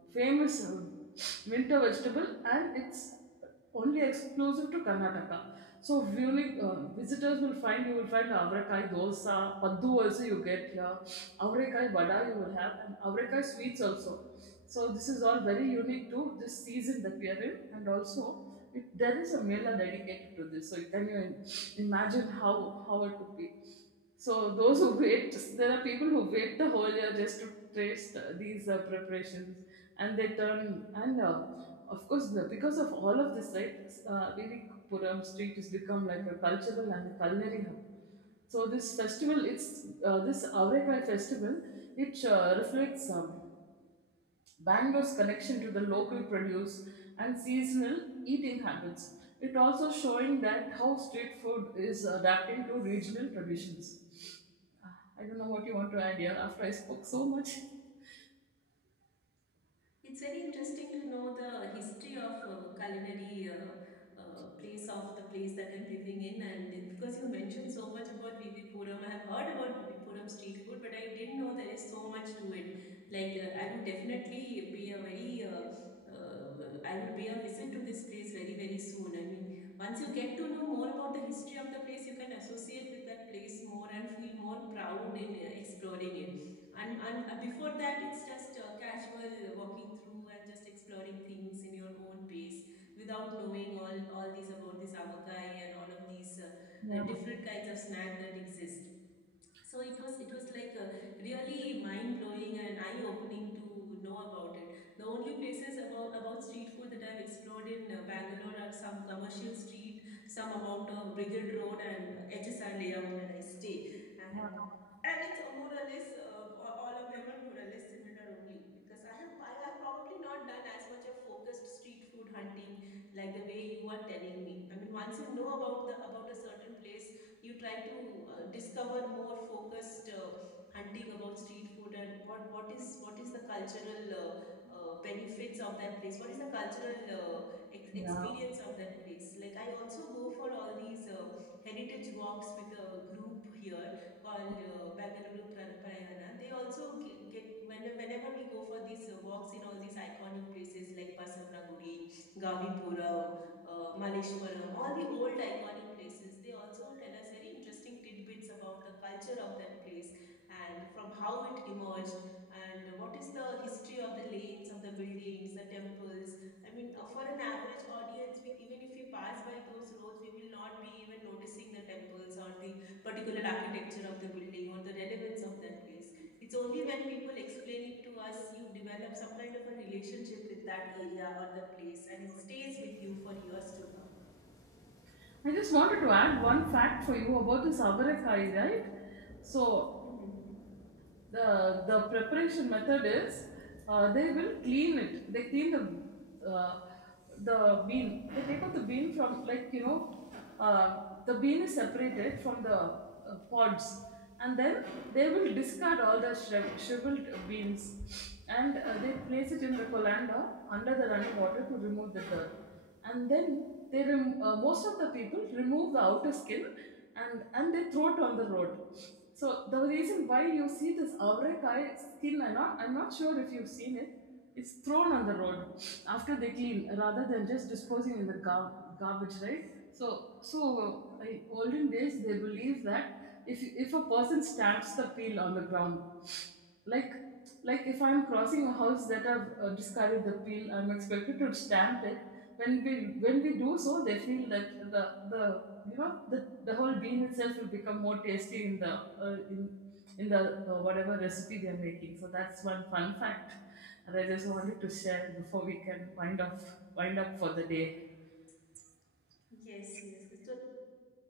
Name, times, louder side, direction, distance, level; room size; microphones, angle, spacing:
voice 1, 0.1-3.1 3.4-5.5 5.8-14.2 14.7-18.4 18.7-23.5 24.2-29.6 30.0-31.5 31.9-34.6 34.9-37.8 38.5-41.7 42.0-43.4 44.6-46.8 47.2-49.1 49.4-54.4 54.8-57.6 58.1-58.2 96.8-97.2 114.3-114.7 137.9-138.4 169.8-169.9 185.4-190.0 191.3-196.0 196.4-200.1 200.6-204.0 204.4-212.5 213.0-216.9 217.2-219.1 219.4-222.0 222.2-224.1 224.6-229.7 230.0-233.1 233.5-236.5 236.9-237.2 237.6-242.2 242.6-249.7 250.2-258.0, right 3 dB, 60° right, 1.0 m, -33 dB
voice 2, 60.0-98.8 99.7-114.5 115.0-184.1 190.0-190.4 259.5-260.5, left 1 dB, 50° left, 4.6 m, -43 dB
sound 1, 182.9-198.1, equal, 20° left, 3.2 m, -52 dB
sound 2, 197.9-201.4 201.8-202.9 203.4-204.4 204.7-206.0 206.3-210.3 210.7-212.7, right 1 dB, 45° right, 2.4 m, -48 dB
18.0 x 16.0 x 9.2 m
head